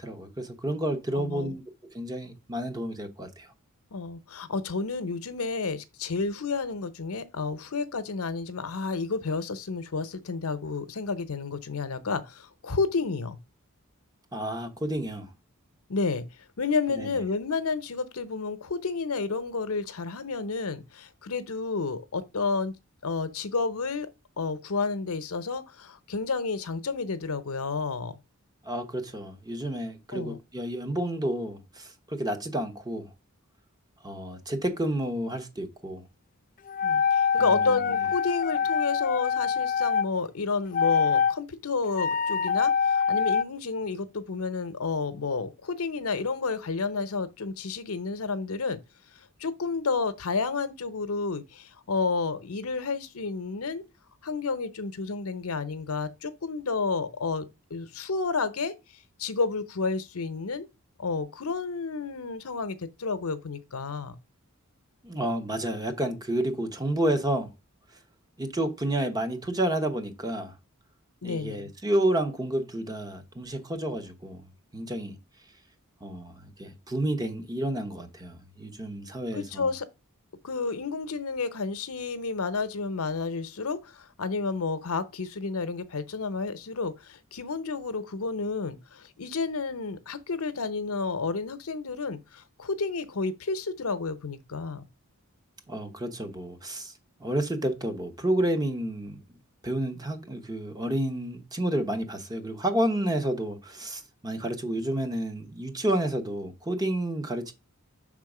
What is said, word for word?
같더라고요. 그래서 그런 걸 들어보는 어. 것도 굉장히 많은 도움이 될 것 같아요. 어. 어 저는 요즘에 제일 후회하는 것 중에 어 후회까지는 아니지만 '아 이거 배웠었으면 좋았을 텐데.' 하고 생각이 되는 것 중에 하나가 코딩이요. 아 코딩이요. 네. 왜냐면은 네. 웬만한 직업들 보면 코딩이나 이런 거를 잘하면은 그래도 어떤 어 직업을 어 구하는 데 있어서 굉장히 장점이 되더라고요. 아 그렇죠. 요즘에 어. 그리고 여 연봉도 그렇게 낮지도 않고 어 재택근무할 수도 있고 음. 그러니까 아니면 어떤 네. 코딩을 통해서 사실상 뭐 이런 뭐 컴퓨터 쪽이나 아니면 인공지능 이것도 보면은 어 뭐 코딩이나 이런 거에 관련해서 좀 지식이 있는 사람들은 쪼끔 더 다양한 쪽으로 어 일을 할 수 있는 환경이 좀 조성된 게 아닌가. 쪼끔 더 어 이 수월하게 직업을 구할 수 있는 어 그런 상황이 됐더라고요 보니까. 어 맞아요. 약간 그리고 정부에서 이쪽 분야에 많이 투자를 하다 보니까 이게 네네. 수요랑 공급 둘 다 동시에 커져 가지고 굉장히 어 이게 붐이 된 일어난 것 같아요 요즘 그쵸. 사회에서. 사 그 인공지능에 관심이 많아지면 많아질수록 아니면 뭐 과학 기술이나 이런 게 발전하면 할수록 기본적으로 그거는 이제는 학교를 다니는 어린 학생들은 코딩이 거의 필수더라고요 보니까. 어 그렇죠. 뭐 어렸을 때부터 뭐 프로그래밍 배우는 학 그 어린 친구들을 많이 봤어요. 그리고 학원에서도 많이 가르치고 요즘에는 유치원에서도 코딩 가르치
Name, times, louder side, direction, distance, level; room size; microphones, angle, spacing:
voice 1, 0.0-3.5 14.3-15.3 16.9-17.1 28.6-33.1 34.0-36.0 37.4-38.1 65.0-67.5 68.4-70.5 71.2-74.4 74.7-75.2 76.0-79.7 95.7-96.9 97.2-99.2 99.6-107.5, right 1 dB, 20° right, 0.9 m, -30 dB
voice 2, 1.1-1.5 3.9-13.4 15.9-16.3 16.6-22.7 23.0-24.1 24.4-28.2 30.1-30.4 36.8-48.8 49.4-53.8 54.2-58.7 59.2-60.7 61.0-64.2 71.2-71.7 79.3-79.9 80.4-94.8, left 4 dB, 75° left, 0.8 m, -31 dB
sound 1, 36.7-40.1 40.7-41.4 41.9-43.4, left 6 dB, 40° left, 0.4 m, -25 dB
6.2 x 3.7 x 4.9 m
head